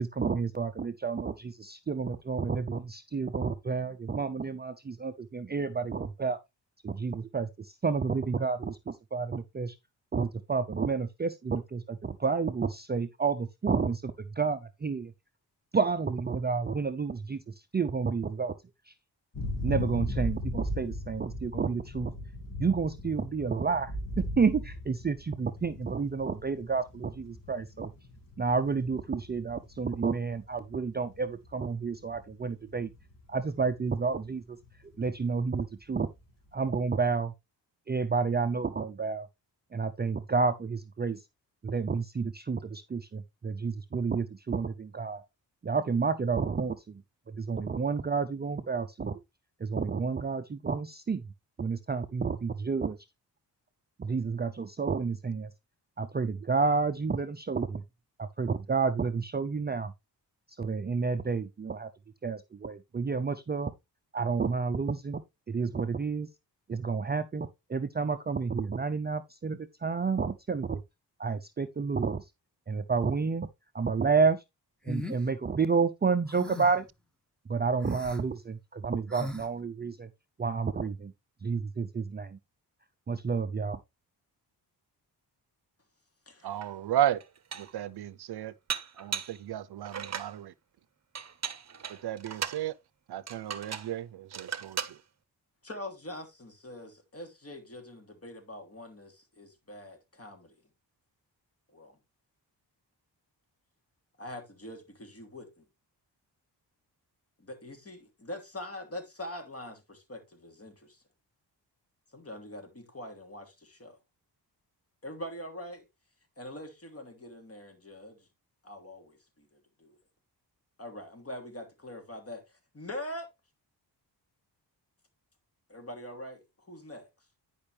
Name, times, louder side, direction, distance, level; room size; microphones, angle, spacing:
voice 1, 0.0-6.4 6.8-7.5 7.8-9.7 10.1-15.1 15.7-17.4 17.7-18.5 19.6-22.1 22.6-23.9 24.2-27.9 28.4-32.9 33.3-34.4 35.0-36.1 36.5-37.3 37.9-39.3 39.7-41.2 41.6-45.2 45.6-46.8 47.4-49.2 49.6-51.2 51.6-53.0 54.0-55.5 56.0-57.8 58.4-59.9 60.6-61.9 62.2-63.7 64.1-65.2 65.5-66.3 66.7-70.8 71.2-72.2 72.7-73.5 73.7-74.4 74.9-76.8 77.5-80.1 80.4-81.1 81.4-82.3 83.1-83.8, right 5 dB, 25° right, 0.5 m, -30 dB
sound 1, 19.3-35.5 35.8-36.2, left 2 dB, 50° left, 3.3 m, -38 dB
sound 2, 74.8-75.2 76.3-76.8 77.8-78.2 79.1-79.5, left 2 dB, ahead, 1.2 m, -38 dB
voice 2, 86.4-87.2 87.7-88.5 89.0-90.5 92.0-92.7 93.1-94.1 94.4-94.8, right 11 dB, 70° right, 0.6 m, -33 dB
Dishes pots and pans, 86.6-86.7 87.2-87.8 88.7-89.4 89.9-90.4 91.2-92.6 93.3-93.9 94.3-95.0, right 7 dB, 40° right, 0.9 m, -37 dB
voice 3, 95.6-100.6 101.7-102.0 104.2-105.7 107.4-111.0 112.1-114.0 115.0-115.8 116.4-118.3 118.6-120.0 120.8-123.3 125.7-127.1, left 1 dB, 35° left, 2.8 m, -43 dB
10.5 x 5.4 x 3.3 m
cardioid pair, 90°, 41 cm